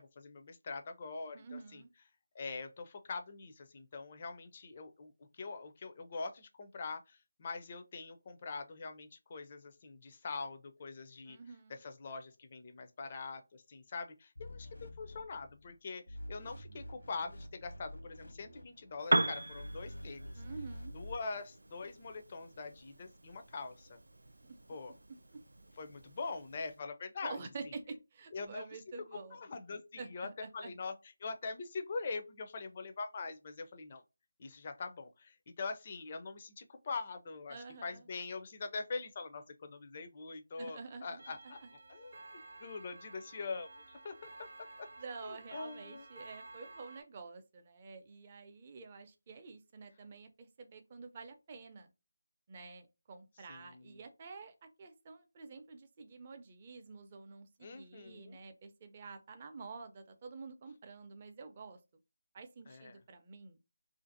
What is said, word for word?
vou fazer meu mestrado agora, então assim, Uhum. eh, eu tô focado nisso, assim, então realmente eu o o que eu o que eu eu gosto de comprar, mas eu tenho comprado realmente coisas, assim, de saldo, coisas de Uhum. dessas lojas que vendem mais barato, assim, sabe. E eu acho que tem funcionado, porque eu não fiquei culpado de ter gastado, por exemplo, cento e vinte dólares, cara, foram dois tênis, Uhum. duas dois moletons da Adidas e uma calça. Pô, foi muito bom, né, fala a verdade, assim. Foi, Eu foi não me muito sinto bom. culpado, assim, eu até falei: "No" eu até me segurei, porque eu falei: "Eu vou levar mais", mas eu falei: "Não, isso já tá bom". Então, assim, eu não me senti culpado, acho que faz Aham. bem, eu me sinto até feliz, falo: "Nossa, economizei muito". Tudo, Adidas, te amo. Não, Ai. realmente, eh, foi um bom negócio, né. E aí, eu acho que é isso, né, também é perceber quando vale a pena, né, comprar. E Sim. até a questão, por exemplo, de seguir modismos ou não seguir, Uhum. né, perceber: "Ah, tá na moda, tá todo mundo comprando, mas eu gosto. Faz sentido É. pra mim?".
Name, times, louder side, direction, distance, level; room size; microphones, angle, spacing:
voice 1, 0.0-1.8 2.3-11.4 11.7-20.4 20.9-24.0 24.7-24.9 25.8-27.4 28.3-28.6 29.3-30.9 31.2-34.0 34.4-37.6 37.8-41.6 41.9-42.2 42.6-44.5 44.8-44.9 45.2-46.1 53.5-54.0 57.6-58.4 62.7-63.0, left 4 dB, 35° left, 0.4 m, -43 dB
voice 2, 1.3-1.9 11.3-11.8 20.4-20.9 24.4-24.6 25.3-25.4 27.2-29.4 30.0-30.7 37.5-38.0 40.6-41.7 45.0-51.9 52.5-61.8 62.3-63.6, right 4 dB, 30° right, 0.5 m, -49 dB
sound 1, 14.4-15.8 16.1-18.9 19.5-21.2, equal, 90° left, 0.9 m, -48 dB
Piano, 19.0-26.8, right 2 dB, 90° right, 0.3 m, -39 dB
Clock, 41.2-47.0, right 2 dB, 60° right, 0.7 m, -53 dB
2.7 x 2.5 x 2.6 m
figure-of-eight pair, 165°, 0 cm